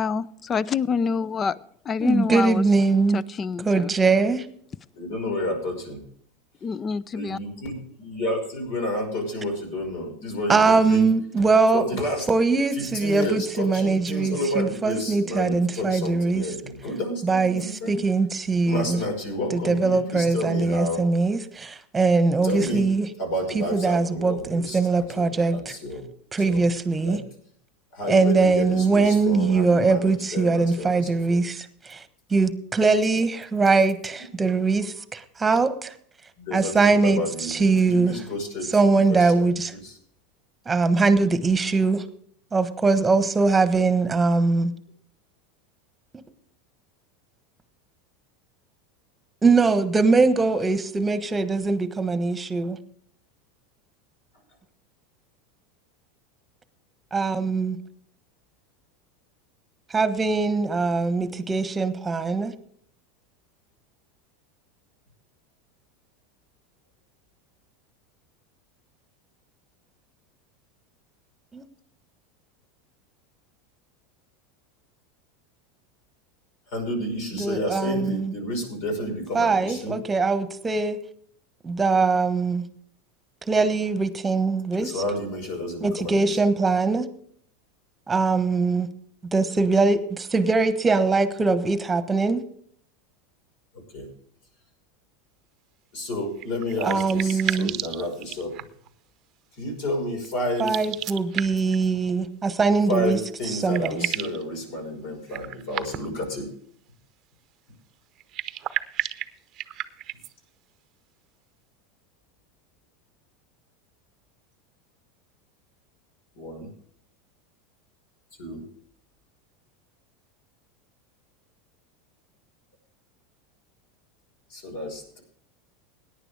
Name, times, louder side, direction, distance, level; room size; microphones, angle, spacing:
voice 1, 0.0-1.6 1.9-2.6 3.1-3.9 6.6-7.4, left 5 dB, 30° left, 0.5 m, -26 dB
voice 2, 2.0-3.2 3.6-4.4 10.5-11.8 12.3-16.4 17.2-19.0 19.5-23.1 23.5-25.6 26.3-27.2 28.1-32.0 32.3-35.9 36.5-38.2 38.7-39.7 40.7-42.0 42.5-44.7 49.4-52.8 57.1-57.8 59.9-62.5 71.5-71.6 77.4-78.3 79.3-81.0 81.6-82.7 83.5-84.9 85.8-87.1 88.1-88.9 89.3-92.4 96.8-97.7 100.6-103.2 103.5-104.0, right 4 dB, 20° right, 1.3 m, -22 dB
voice 3, 4.9-6.0 7.1-11.1 11.7-12.3 12.7-18.0 18.7-21.1 22.4-22.9 23.2-26.1 26.4-26.6 27.0-27.2 27.9-31.4 34.4-34.5 36.4-38.7 39.1-40.0 76.7-80.0 84.7-86.4 93.7-94.1 95.9-98.6 99.6-100.8 102.9-106.5 116.4-116.7 118.4-118.6 124.5-125.2, left 1 dB, 65° left, 5.4 m, -30 dB
sound 1, 96.4-98.9 100.5-101.8 103.1-103.2 103.5-104.4 105.3-106.2 108.2-110.3, right 14 dB, 45° right, 0.7 m, -32 dB
17.5 x 10.0 x 3.5 m
hypercardioid pair, 90°, 0 cm